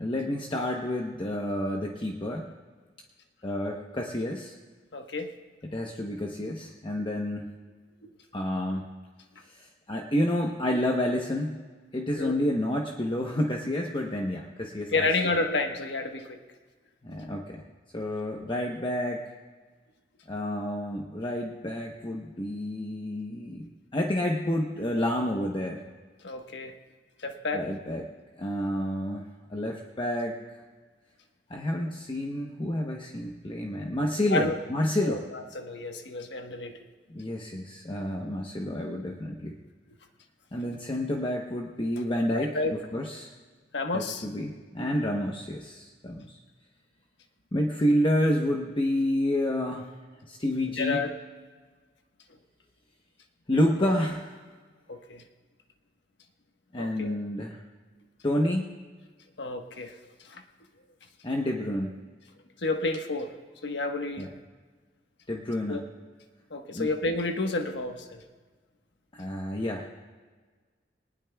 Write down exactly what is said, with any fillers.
Let me start with uh, the keeper, uh, Casillas. Okay. It has to be Casillas, and then um, I, you know I love Allison. It is only a notch below Casillas, but then yeah, Casillas We are has running to out be. of time, so you have to be quick. Uh, okay, so right back, um, right back would be. I think I'd put uh, Lam over there. Okay. Left back. Right back, uh, a left back. I haven't seen. Who have I seen play, man? Marcelo. Mar- Marcelo. Marcelo, yes, he was underrated. Yes, yes. Uh, Marcelo, I would definitely. And then centre back would be Van Right Dijk, of back. course. Has to Ramos. be. And Ramos, yes. Ramos. Midfielders would be uh, Stevie G, Gerard. Luca, Okay. Okay. and Tony, Okay. and De Bruyne. So you're playing four. So you have only Yeah, De Bruyne. two. Okay. So you're playing only two center forwards then. Uh, yeah.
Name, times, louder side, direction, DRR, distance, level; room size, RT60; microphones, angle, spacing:
voice 1, 0.0-2.5 3.4-4.5 5.6-7.5 8.3-8.9 9.5-11.6 11.9-15.1 17.0-17.6 17.9-19.3 20.3-25.8 27.5-28.0 28.4-29.2 29.5-30.3 31.5-35.2 37.1-39.6 40.5-43.3 43.9-46.4 47.5-49.9 50.3-51.0 53.5-54.4 56.7-57.6 58.2-58.7 61.2-62.0 64.2-64.3 65.3-65.8 66.7-66.9 69.1-69.9, left 1 dB, 30° left, 0 dB, 0.9 m, -29 dB
voice 2, 4.9-5.3 12.2-12.4 14.9-16.4 26.2-26.7 27.2-27.6 34.3-34.6 35.0-36.7 42.3-42.7 43.7-44.3 50.8-51.1 54.9-55.2 56.8-57.1 59.4-59.9 60.3-60.4 62.6-63.3 63.6-64.3 65.7-65.8 66.5-68.2, left 3 dB, 75° left, 5 dB, 1.3 m, -30 dB
21.5 x 19.5 x 2.3 m, 1.4 s
head